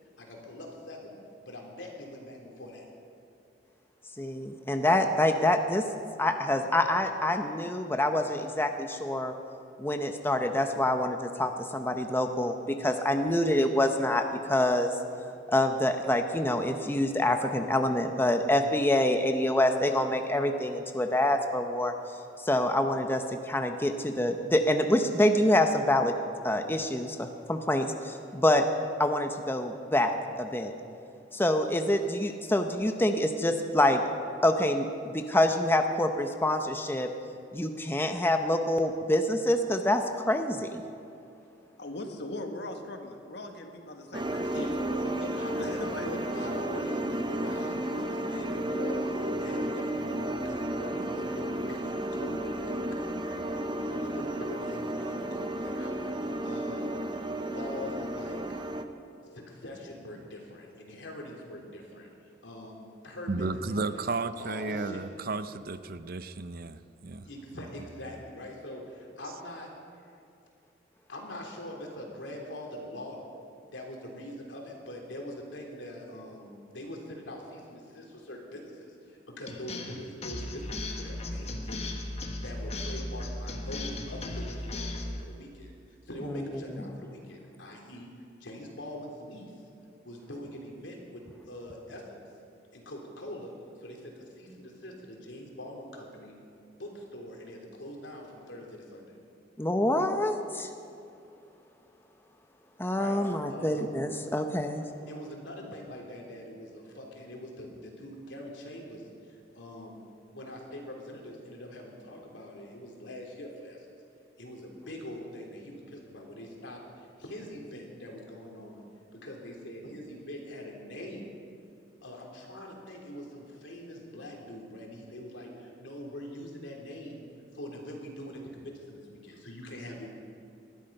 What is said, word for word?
I got pulled up to that one, but I met the man before that. See, and that, like that, this, I, cause I, I, I knew, but I wasn't exactly sure when it started. That's why I wanted to talk to somebody local, because I knew that it was not because of the, like, you know, infused African element, but F B A, A D O S, they're gonna make everything into a diaspora war. So I wanted us to kind of get to the, the, and which they do have some valid uh, issues, uh, complaints, but I wanted to go back a bit. So is it, do you, so do you think it's just like, okay, because you have corporate sponsorship, you can't have local businesses? Because that's crazy. Uh, what's the war? We're all struggling. We're all getting people on the same page. Succession were different. Inheritance were different. Um, the, the culture, yeah, the culture, the tradition, yeah. Exactly, right? So I'm not, I'm not sure if it's a grandfathered law that was the reason of it, but there was a thing that um, they were sending out cease and desist for certain businesses because those businesses that were trademarked on those other businesses for the weekend. So they were making shut down for the weekend. that is, James Baldwin's niece was doing an event with uh, Essence and Coca-Cola, so they sent the cease and desist to the James Baldwin company bookstore, and they had to close down from Thursday to Sunday. What? Oh my goodness. Okay. It was another thing like that that it was a fucking, it was the, the dude Gary Chambers, um, when our state representatives ended up having to talk about it, it was last year for Essence. It was a big old thing that he was pissed about when they stopped his event that was going on because they said his event had a name. Uh, I'm trying to think, it was some famous black dude, right? He, they was like, no, we're using that name for an event we doing at the convention center this weekend, so you can't have it.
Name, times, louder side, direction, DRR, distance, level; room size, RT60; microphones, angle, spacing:
voice 1, 0.2-1.1 1.4-2.8 44.5-44.7 45.0-49.1 49.4-53.4 53.9-56.9 57.4-58.6 59.3-62.1 62.4-65.0 67.3-69.7 71.1-73.2 73.7-82.0 82.4-85.7 86.0-88.1 88.4-89.5 90.0-92.2 92.7-93.5 93.8-96.3 96.8-99.2 102.9-103.2 103.5-104.0 105.1-110.0 110.3-113.8 114.4-118.8 119.1-121.4 122.0-127.2 127.5-130.1, left 1 dB, 85° left, 0 dB, 3.2 m, -43 dB
voice 2, 4.2-5.8 6.2-9.3 9.8-15.0 15.5-21.9 22.4-26.1 26.4-28.7 29.0-30.7 31.3-34.0 34.4-34.9 35.1-37.1 37.5-40.8 86.2-86.4 99.6-100.7 102.8-104.8, left 1 dB, 10° left, 5 dB, 0.7 m, -26 dB
voice 3, 41.8-45.0 45.5-46.8, left 2 dB, 65° left, 4 dB, 1.7 m, -40 dB
sound 1, 44.1-58.8, right 1 dB, 25° right, 0.8 m, -33 dB
voice 4, 63.3-67.3, right 3 dB, 55° right, 12 dB, 0.7 m, -33 dB
Beatbox Rumble, 79.5-85.2, left 2 dB, 35° left, 1.4 m, -36 dB
19.5 x 13.0 x 5.4 m, 2.6 s
head